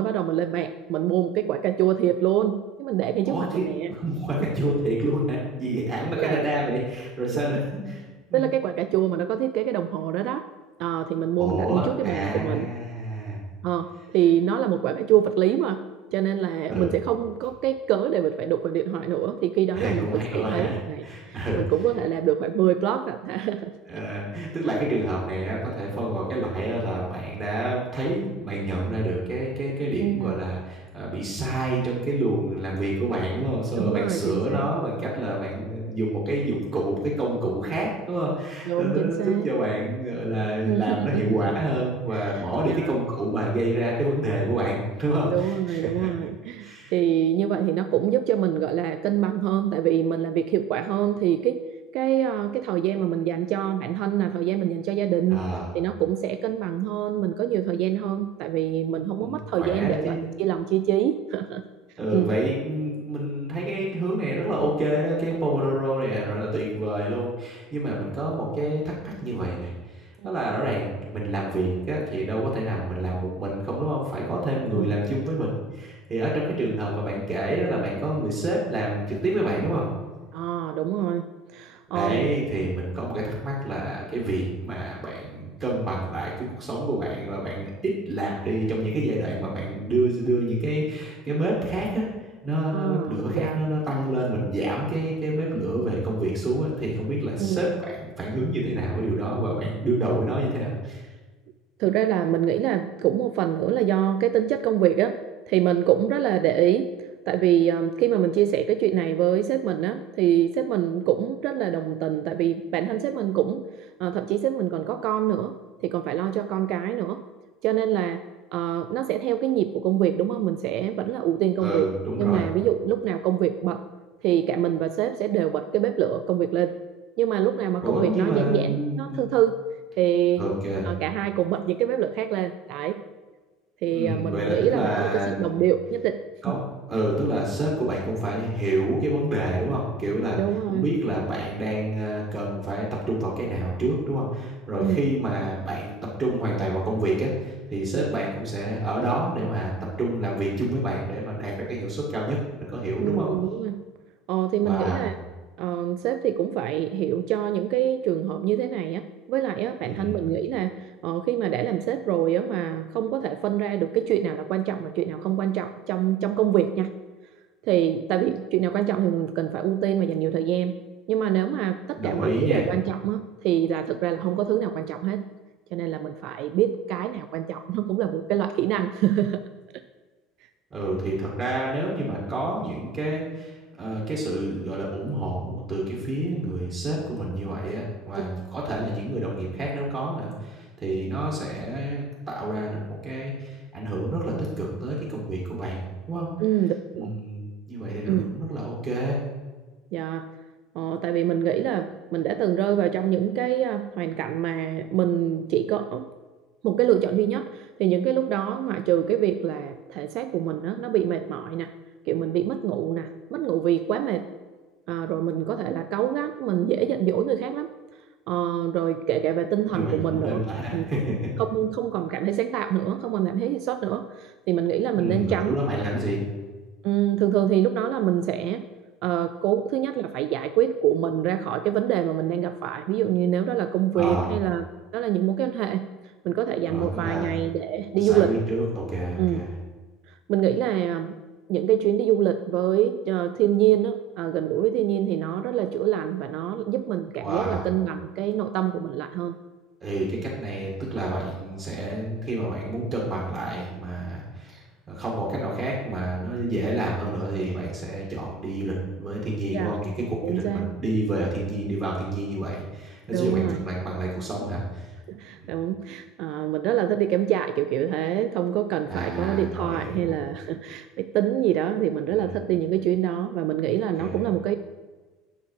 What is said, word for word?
Bắt đầu mình lên mạng, mình mua một cái quả cà chua thiệt luôn, cái mình để ngay trước Ủa, mặt thiệt? nè. Quả cà chua thiệt luôn hả? Gì hãng mà Canada vậy? Rồi sao nữa? Tức là cái quả cà chua mà nó có thiết kế cái đồng hồ đó đó, ờ, thì mình mua mình đặt Ủa, ngay trước cái bàn của mình. à! Ờ, thì nó là một quả cà chua vật lý mà, cho nên là mình sẽ Ừ. không có cái cớ để mình phải đụng vào điện thoại nữa, thì khi đó là Hay mình mới quá, xuất hay hiện thấy, quá! này, mình Ừ. cũng có thể làm được khoảng mười blog lận. Ờ, tức là cái trường hợp này á có thể phân vào cái loại á là bạn đã thấy bạn nhận ra được cái cái cái điểm, gọi Ừm. là, ờ, bị sai trong cái luồng làm việc của bạn, đúng hông? Xong rồi Đúng bạn rồi, chính sửa xác. nó bằng cách là bạn, ờ, dùng một cái dụng cụ, một cái công cụ khác, đúng hông? Nó Đúng, chính giúp xác. cho bạn, gọi là, làm nó hiệu quả hơn và bỏ đi cái công Đó. cụ mà gây ra cái vấn đề của bạn, đúng hông? Đúng rồi, đúng rồi. Thì như vậy thì nó cũng giúp cho mình, gọi là, cân bằng hơn, tại vì mình làm việc hiệu quả hơn thì cái cái, ơ, cái thời gian mà mình dành cho bản thân nè, thời gian mình dành cho gia đình Ờ. thì nó cũng sẽ cân bằng hơn, mình có nhiều thời gian hơn, tại vì mình hông có mất Ừm, thời gian khỏe đó để, gọi là, chứ. chia lòng chia chí. Ừ, Ừm. vậy, ừm, mình thấy cái hướng này rất là ô kê đó, cái Pomodoro này rất là tuyệt vời luôn. Nhưng mà mình có một cái thắc mắc như vầy nè, đó Ừm. là rõ ràng mình làm việc á thì đâu có thể nào mình làm một mình không, đúng hông? Phải có thêm người Ừm. làm chung với mình. Thì ở trong cái trường hợp mà bạn kể á là bạn có người sếp làm trực tiếp với bạn, đúng hông? Ờ, đúng rồi. Ờm Đấy, thì mình có một cái thắc mắc là cái việc mà bạn cân bằng lại cái cuộc sống của bạn và bạn ít làm đi trong những cái giai đoạn mà bạn đưa s đưa những cái cái bếp khác á, nó nó bếp Ờ, lửa khác nó dạ. nó tăng lên, mình giảm cái cái bếp lửa về công việc xuống á, thì không biết là sếp Ừm. bạn phản ứng như thế nào với điều đó và bạn đương đầu với nó như thế nào? Thực ra là mình nghĩ là cũng một phần nữa là do cái tính chất công việc á, thì mình cũng rất là để ý. Tại vì, ờ, khi mà mình chia sẻ cái chuyện này với sếp mình á, thì sếp mình cũng rất là đồng tình, tại vì bản thân sếp mình cũng ờ, thậm chí sếp mình còn có con nữa, thì còn phải lo cho con cái nữa. Cho nên là, ờ, nó sẽ theo cái nhịp của công việc, đúng hông? Mình sẽ vẫn là ưu tiên công việc, Ừ, đúng nhưng rồi. mà ví dụ lúc nào công việc bận thì cả mình và sếp sẽ đều bật cái bếp lửa công việc lên. Nhưng mà lúc nào mà công Ủa, việc nhưng nó giãn mà giãn, nó thư thư thì, Ô kê. ờ, cả hai cùng bật những cái bếp lửa khác lên, đấy. Thì, ờ, Ừm, vậy mình là nghĩ tức là nó có một cái sự là đồng điệu nhất định. có ừ, tức là sếp của bạn cũng phải hiểu cái vấn đề, đúng hông? Kiểu là, Đúng cũng rồi. biết là bạn đang, ơ, cần phải tập trung vào cái nào trước, đúng hông? Rồi Ừm. khi mà bạn tập trung hoàn toàn vào công việc á, thì sếp bạn cũng sẽ ở đó để mà tập trung làm việc chung với bạn để mà đạt được cái hiệu suất cao nhất, mình có hiểu đúng hông? Ừm, đúng rồi. Ờ, thì mình nghĩ là, Wow! ờ, sếp thì cũng phải hiểu cho những cái trường hợp như thế này á. Với lại á, bản thân mình Ừm. nghĩ là, ờ, khi mà đã làm sếp rồi á, mà không có thể phân ra được cái chuyện nào là quan trọng và chuyện nào không quan trọng trong trong công việc nha, thì tại vì chuyện nào quan trọng thì mình cần phải ưu tiên và dành nhiều thời gian. Nhưng mà nếu mà tất cả Đồng mọi ý thứ đều nha. quan trọng á, thì là thực ra là hông có thứ nào quan trọng hết. Cho nên là mình phải biết cái nào quan trọng, nó cũng là một cái loại kỹ năng. Ừ, thì thật ra nếu như mà có những cái, ờ, cái sự, gọi là, ủng hộ từ cái phía người sếp của mình như vậy á, và Ừm. có thể là những người đồng nghiệp khác nếu có nữa, thì nó sẽ tạo ra được một cái ảnh hưởng rất là tích cực tới cái công việc của bạn, đúng hông? Ừm, đúng rồi. Ừm, như vậy thì nó Ừm. cũng rất là ô kê. Yeah. Ờ, tại vì mình nghĩ là mình đã từng rơi vào trong những cái, a, hoàn cảnh mà mình chỉ có một cái lựa chọn duy nhất, thì những cái lúc đó ngoại trừ cái việc là thể xác của mình á, nó bị mệt mỏi nè, kiểu, mình bị mất ngủ nè, mất ngủ vì quá mệt, ờ, rồi mình có thể là cáu gắt, mình dễ giận dỗi người khác lắm. Ờ, rồi kể cả về tinh Như thần của vậy mình cũng nữa, hơi lạ. mình cũng không không còn cảm thấy sáng tạo nữa, không còn cảm thấy hiệu suất nữa, thì mình nghĩ là mình nên Ừm, rồi tránh. lúc đó bạn làm cái gì? Ừm, thường thường thì lúc đó là mình sẽ, ờ, cố thứ nhất là phải giải quyết của mình ra khỏi cái vấn đề mà mình đang gặp phải. Ví dụ như nếu đó là công việc hay Ờ. là đó là những mối quan hệ, mình có thể dành Rồi, một tức vài là ngày để đi du giải lịch. quyết trước, ô kê, ô Ừm. kê. Mình nghĩ là những cái chuyến đi du lịch với, ờ, thiên nhiên á, ờ, gần gũi với thiên nhiên thì nó rất là chữa lành và nó giúp mình cảm giác là Wow! cân bằng cái nội tâm của mình lại hơn. Thì cái cách này tức là bạn sẽ khi mà bạn muốn cân bằng lại mà, ờ, không còn cách nào khác mà nó dễ làm hơn nữa thì bạn sẽ chọn đi du lịch với thiên nhiên, đúng Yeah, hông? Những cái cuộc du chính lịch mà xác. đi về thiên nhiên, đi vào thiên nhiên như vậy, nó giúp cho Đúng bạn rồi. cân bằng bằng lại cuộc sống hả? Đúng. Ờ, mình rất là thích đi cắm trại, kiểu kiểu thế, không có cần phải có À, điện rồi, thoại hay hiểu. là máy tính gì đó, thì mình rất là thích đi những cái chuyến đó và mình nghĩ là Ô nó cũng là kê. một cái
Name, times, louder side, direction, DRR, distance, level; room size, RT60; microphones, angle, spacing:
voice 1, 0.0-3.9 4.4-4.5 6.2-6.4 8.3-10.4 10.8-12.7 13.6-13.9 14.1-15.8 16.1-23.7 24.6-24.7 30.0-30.4 33.8-34.7 38.7-39.5 40.6-41.5 42.1-43.0 45.2-51.6 51.9-55.4 55.7-61.6 62.1-62.3 74.7-75.0 80.3-82.3 92.7-93.6 97.4-97.6 101.8-105.2 105.5-115.6 115.8-117.2 117.6-118.2 118.5-121.9 122.2-123.8 124.2-126.8 127.2-129.6 130.0-130.5 130.8-133.0 133.8-136.2 136.5-136.6 140.3-140.9 144.8-145.0 147.9-148.0 153.0-153.8 154.3-155.1 155.6-159.0 159.3-166.9 167.6-170.8 171.1-175.2 175.7-179.5 196.4-197.2 198.1-198.3 199.9-200.3 200.7-206.1 206.6-211.7 212.1-214.3 214.9-217.7 218.3-225.6 226.8-228.6 229.0-234.7 234.9-235.9 236.2-238.3 239.2-239.5 240.1-241.2 241.5-249.3 259.5-259.8 260.2-260.7 263.1-263.6 265.1-274.6, right 12 dB, 55° right, 10 dB, 0.4 m, -25 dB
voice 2, 3.3-3.6 3.9-8.0 8.3-8.5 11.4-13.4 16.7-16.9 19.7-20.8 21.0-21.6 23.9-46.1 46.6-46.9 55.3-55.7 59.2-60.2 62.0-79.9 81.9-92.1 92.4-101.1 121.6-122.5 127.8-129.2 130.4-130.9 133.9-135.5 136.4-136.6 136.9-140.4 140.7-149.7 150.0-153.3 154.6-155.0 159.8-160.2 171.9-172.6 180.7-196.3 196.9-199.2 219.7-221.1 225.0-226.2 233.9-234.3 236.7-237.3 237.9-239.5 247.2-247.6 249.8-254.6 254.9-264.9 265.3-265.6 268.9-270.2 272.1-272.3 274.0-274.2, right 1 dB, 25° right, -4 dB, 2.0 m, -28 dB
9.9 x 6.5 x 4.8 m, 1.3 s
cardioid pair, 155°, 0 cm